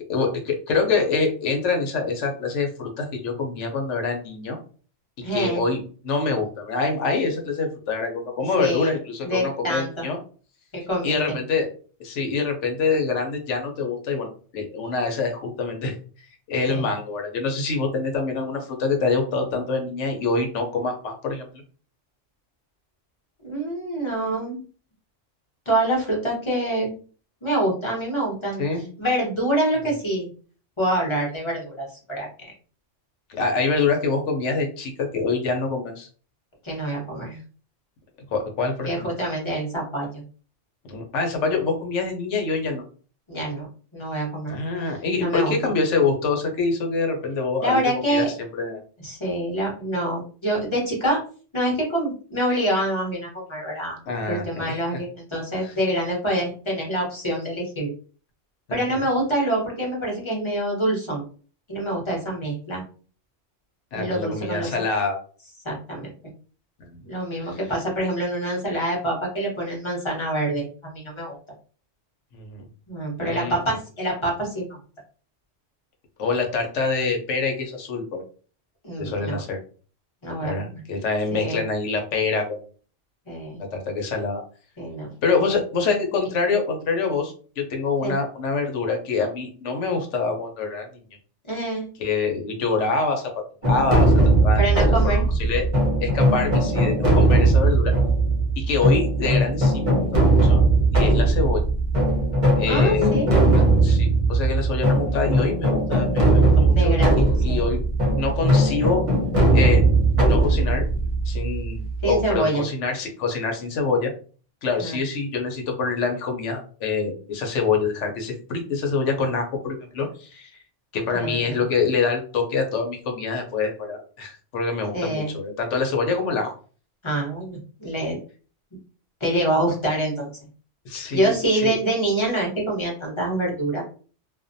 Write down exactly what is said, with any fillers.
o que creo que, eh, entra en esa esa clase de frutas que yo comía cuando era niño y que Ujú. hoy no me gusta, ¿verdad? Hay hay esa clase de fruta, ¿verdad? Que uno come verduras, Sí, incluso que uno de come de tanto niño, que y de comiste. repente sí, y de repente de grande ya no te gusta, y bueno, eh, una de esas es justamente el Sí. mango, ¿verdad? Yo no sé si vos tenés también alguna fruta que te haya gustado tanto de niña y hoy no comas más, por ejemplo. Mm, no, todas las frutas que me gustan, a mí me gustan. Sí. Verduras, lo que Ujú. sí, puedo hablar de verduras, ¿verdad? Que, Ha hay verduras que vos comías de chica que hoy ya no comes. que no voy a comer. ¿Cuál cuál, por Y es ejemplo? justamente el zapallo. Mm, ah, el zapallo, vos comías de niña y hoy ya no. Ya no, no voy a comer. Ah, ¿y No me por qué gusta. cambió ese gusto? O sea, ¿qué hizo que de repente vos La antes verdad comieras que siempre? sí, la, no. Yo de chica, no es que com- me obligaban más bien a comer, ¿verdad? El Ah, tema de los ali- Entonces, de grande, pues tenés la opción de elegir. Pero no me ujú. gusta luego porque me parece que es medio dulzón. Y no me gusta esa mezcla de Ah, lo con la dulce con comida lo salado. salada. Exactamente. Mm. Lo mismo que pasa, por ejemplo, en una ensalada de papa que le ponen manzana verde. A mí no me gusta. Ujú. Mm, pero la papa, Mm. s- la papa sí me gusta. O la tarta de pera y queso azul, por ejemplo, que Mm, suelen no, hacer, no voy a ¿verdad? comer. Que también Sí, mezclan ahí la pera con sí, la tarta que es salada. sí, no. Pero vos, sa- vos sabés que contrario, contrario a vos, yo tengo Sí. una, una verdura que a mí no me gustaba cuando era niño, Eh, que lloraba, zapateaba, o sea, trataba de para no todas las formas comer. posibles escaparme, sí, de no comer esa verdura, y que hoy de grande sí me gusta mucho, y es la cebolla. Ah, Eh, sí, la- sí, o sea que la cebolla no me gustaba y hoy me gusta, me, me gusta de mucho, y, grande, y sí. hoy no consigo eh, no cocinar sin, Sin o perdón, cebolla. cocinar, si- cocinar sin cebolla. Claro, sí o Ah, sí, yo necesito ponerle a mis comidas eh, esa cebolla, dejar que se frite esa cebolla con ajo, por ejemplo, que para mí es ah, lo que le da el toque a todas mis comidas después, ¿verdad? Porque me gusta sí. mucho, ¿verdad? Tanto la cebolla como el ajo. Ah, bueno, le, te llegó a gustar entonces. Yo Sí, sí, de, sí. de niña no es que comía tantas verduras,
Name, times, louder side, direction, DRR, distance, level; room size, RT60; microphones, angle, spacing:
voice 1, 0.1-4.6 5.3-10.2 11.0-11.7 12.0-16.0 16.5-21.5 28.6-28.8 33.4-36.1 38.3-39.1 40.9-42.8 44.5-48.2 48.6-48.8 54.1-54.7 55.6-55.7 58.7-59.0 63.9-65.2 72.3-72.6 73.2-73.6 76.2-78.2 79.0-79.6 80.4-82.6 83.7-84.4 85.2-90.9 92.0-93.3 93.6-95.7 96.0-97.9 98.6-100.6 100.9-101.6 102.6-103.4 103.8-107.8 108.1-109.0 109.5-110.8 111.3-114.1 114.6-120.5 120.9-126.5 130.9-131.3 131.6-131.7, left 4 dB, 75° left, 3 dB, 1.0 m, -25 dB
voice 2, 5.2-5.7 8.6-8.9 9.2-10.0 10.7-11.3 16.7-16.9 23.4-24.6 25.7-27.0 27.4-28.6 29.0-30.3 30.8-32.5 36.6-37.4 38.9-40.1 43.3-43.7 43.9-44.6 45.2-45.6 47.6-48.3 49.0-51.2 51.5-54.0 54.3-57.9 58.7-61.2 61.7-62.8 63.9-64.7 65.6-66.1 67.0-71.3 72.9-74.8 78.8-79.4 80.2-80.8 81.3-81.6 83.3-83.6 84.8-85.1 88.0-88.1 91.5-91.9 94.6-95.3 102.7-103.3 106.7-107.7 112.0-112.6 114.8-115.0 121.1-121.6 124.9-125.3 127.0-128.2 129.2-130.3 131.1-133.8, right 1 dB, 25° left, -3 dB, 0.9 m, -26 dB
sound 1, 93.6-112.3, right 2 dB, 35° right, 0.7 m, -19 dB
2.5 x 2.1 x 2.6 m, 0.40 s
omnidirectional pair, 1.3 m